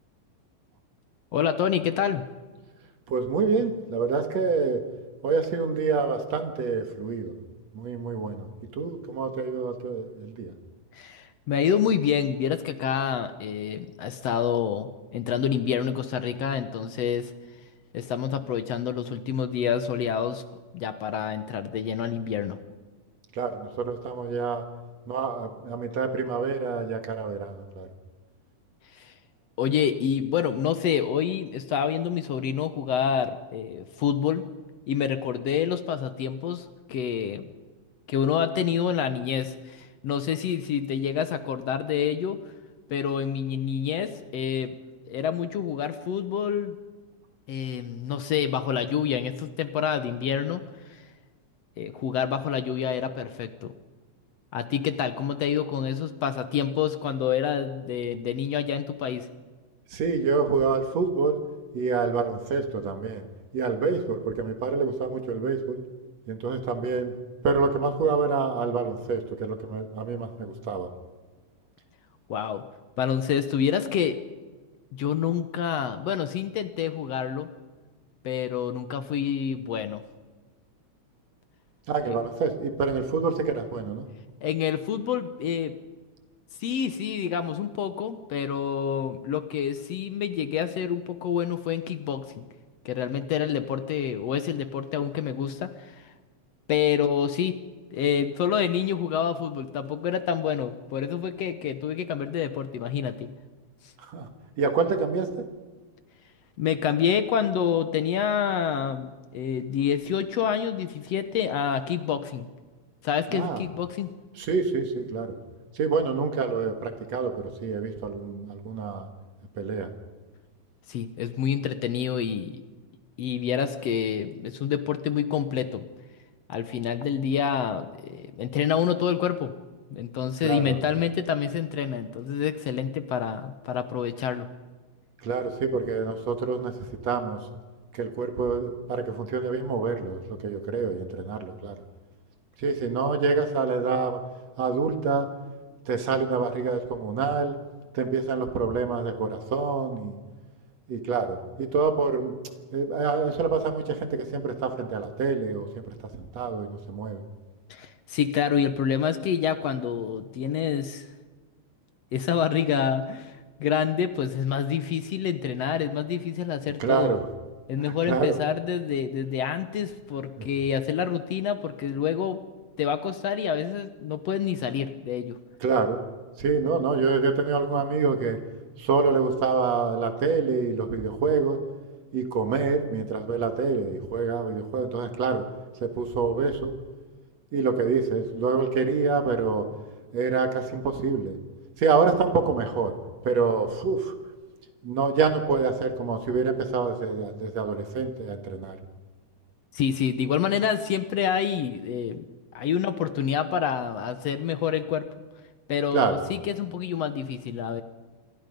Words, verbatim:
Hola Tony, ¿qué tal? Pues muy bien, la verdad es que hoy ha sido un día bastante fluido, muy, muy bueno. ¿Y tú, cómo te ha ido a ti el día? Me ha ido muy bien. Vieras que acá eh, ha estado entrando el invierno en Costa Rica, entonces estamos aprovechando los últimos días soleados ya para entrar de lleno al invierno. Claro, nosotros estamos ya no a, a mitad de primavera, ya cara a verano, claro. Oye, y bueno, no sé, hoy estaba viendo a mi sobrino jugar eh, fútbol y me recordé los pasatiempos que, que uno ha tenido en la niñez. No sé si, si te llegas a acordar de ello, pero en mi ni- niñez eh, era mucho jugar fútbol, eh, no sé, bajo la lluvia, en estas temporadas de invierno, eh, jugar bajo la lluvia era perfecto. ¿A ti qué tal? ¿Cómo te ha ido con esos pasatiempos cuando eras de, de niño allá en tu país? Sí, yo jugaba al fútbol y al baloncesto también, y al béisbol, porque a mi padre le gustaba mucho el béisbol, y entonces también, pero lo que más jugaba era al baloncesto, que es lo que me- a mí más me gustaba. Wow, baloncesto, tuvieras que yo nunca, bueno, sí intenté jugarlo, pero nunca fui bueno. Ah, en el Eh, baloncesto, y- pero en el fútbol sí que eras bueno, ¿no? en el fútbol, eh, sí, sí, digamos un poco, pero lo que sí me llegué a hacer un poco bueno fue en kickboxing, que realmente era el deporte, o es el deporte aún que me gusta, pero sí, eh, solo de niño jugaba fútbol, tampoco era tan bueno, por eso fue que, que tuve que cambiar de deporte, imagínate. ¿Y a cuál te cambiaste? Me cambié cuando tenía eh, dieciocho años, diecisiete a kickboxing. ¿Sabes qué es Ah, kickboxing? sí, sí, sí, claro. Sí, bueno, nunca lo he practicado, pero sí he visto algún- alguna pelea. Sí, es muy entretenido y, y vieras que es un deporte muy completo. Al final del día eh, entrena uno todo el cuerpo. Entonces, y Claro, mentalmente también se entrena. Entonces es excelente para, para aprovecharlo. claro, sí, porque nosotros necesitamos que el cuerpo, para que funcione bien, moverlo, es lo que yo creo, y entrenarlo, claro. Sí, si no llegas a la edad adulta, te sale una barriga descomunal, te empiezan los problemas de corazón y, y claro, y todo por... eh, a eso le pasa a mucha gente que siempre está frente a la tele o siempre está sentado y no se mueve. Sí, claro, y el problema es que ya cuando tienes esa barriga grande, pues es más difícil entrenar, es más difícil hacer Claro, todo. Es mejor claro, empezar desde, desde antes porque hacer la rutina, porque luego te va a costar y a veces no puedes ni salir de ello. claro. Sí, no, no, yo, yo he tenido algún amigo que solo le gustaba la tele y los videojuegos y comer mientras ve la tele y juega videojuegos. Entonces, claro, se puso obeso y lo que dices, luego él quería, pero era casi imposible. Sí, ahora está un poco mejor, pero uf, no, ya no puede hacer como si hubiera empezado desde, desde adolescente a entrenar. Sí, sí, de igual manera siempre hay, eh, hay una oportunidad para hacer mejor el cuerpo, pero Claro, sí que es un poquillo más difícil, a ver.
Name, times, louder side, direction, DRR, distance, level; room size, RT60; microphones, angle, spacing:
voice 1, 1.3-2.2 10.9-17.3 17.9-20.4 20.7-22.6 28.9-29.1 29.6-34.5 34.9-37.5 38.1-42.4 42.9-44.8 45.1-46.8 47.5-50.6 50.9-51.0 51.8-53.7 54.5-59.3 72.3-72.6 73.0-74.2 74.9-77.5 78.2-80.0 82.1-82.2 84.4-85.7 86.6-92.4 92.9-96.1 96.7-97.6 97.9-103.3 106.6-112.5 113.0-114.1 120.9-122.6 123.2-125.9 126.5-129.5 129.9-134.5 157.7-161.1 162.1-167.1 167.7-172.4 172.8-175.4 199.7-202.2 202.6-205.1 205.7-207.8, left 8 dB, 65° left, 10 dB, 2.0 m, -27 dB
voice 2, 3.1-4.8 5.2-7.3 7.7-8.5 8.7-10.5 23.3-24.6 25.1-27.9 59.9-61.4 61.7-63.3 63.5-65.8 66.3-67.1 67.4-70.9 81.9-84.1 104.0-104.3 104.6-105.5 113.3-113.6 114.4-115.4 115.7-119.1 119.6-119.9 130.4-130.8 135.2-136.7 137.0-137.4 137.9-141.8 142.6-144.2 144.6-145.3 145.9-147.6 147.9-150.1 150.9-152.3 152.7-157.2 166.8-167.2 168.1-168.4 170.4-170.5 175.6-176.0 176.4-178.4 178.8-181.6 182.1-185.4 185.8-186.7 187.5-189.7 190.1-191.4 191.8-193.0 193.2-194.1 194.8-198.8 205.9-206.2, right 5 dB, 65° right, 7 dB, 2.8 m, -26 dB
27.5 x 21.0 x 5.3 m, 1.3 s
omnidirectional pair, 3.3 m